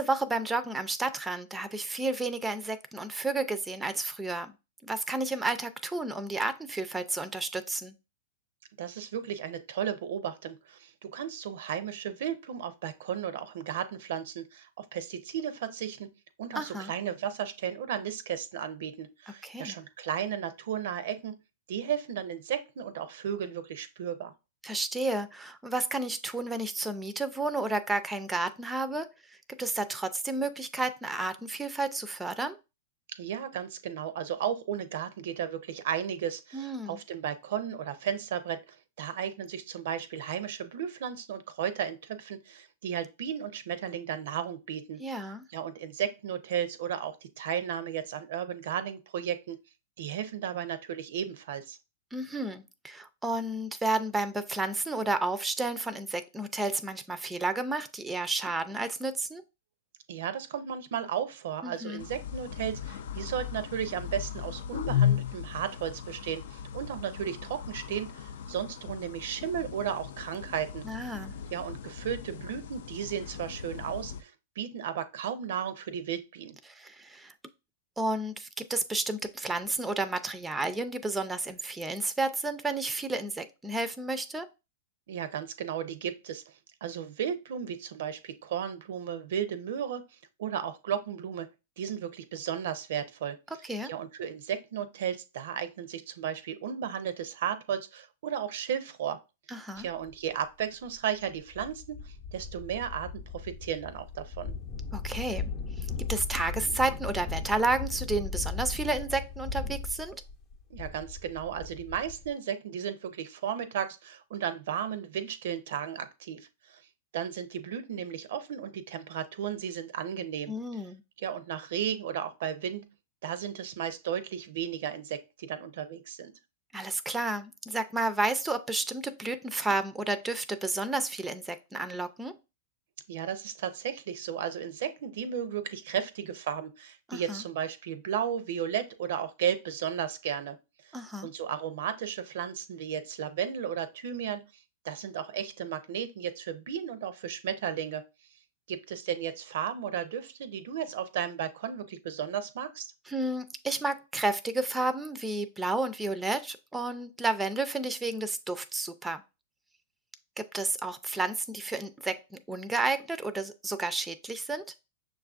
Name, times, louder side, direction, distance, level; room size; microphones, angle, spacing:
voice 1, 0.0-4.5 4.8-7.9 16.5-16.9 19.4-19.8 24.6-29.1 29.6-32.6 36.5-37.0 45.0-45.5 52.1-59.4 61.6-62.0 70.8-71.3 76.7-77.3 78.0-84.5 93.6-93.9 99.5-99.9 104.9-105.5 105.8-110.2 120.5-121.0 126.7-132.3 137.1-137.4 140.9-141.3 153.1-159.2 160.4-164.7, right 2 dB, 10° right, 0.4 m, -31 dB
voice 2, 8.8-16.1 16.4-21.4 21.7-24.3 33.2-45.0 45.5-49.6 50.0-51.8 60.1-70.8 71.5-76.5 85.1-86.4 86.8-90.0 90.4-91.5 91.8-93.4 93.8-99.2 99.8-104.5 110.7-116.8 117.1-120.5 121.2-122.9 123.2-126.3 133.1-140.6 141.2-144.5 144.8-148.0 148.7-152.9, right 9 dB, 70° right, 0.5 m, -34 dB
sound 1, 62.0-74.2, left 10 dB, 70° left, 0.3 m, -35 dB
sound 2, 100.1-100.2 100.8-100.9 101.3-112.3, left 5 dB, 40° left, 0.7 m, -37 dB
6.2 x 2.4 x 2.4 m
hypercardioid pair, 120°, 0 cm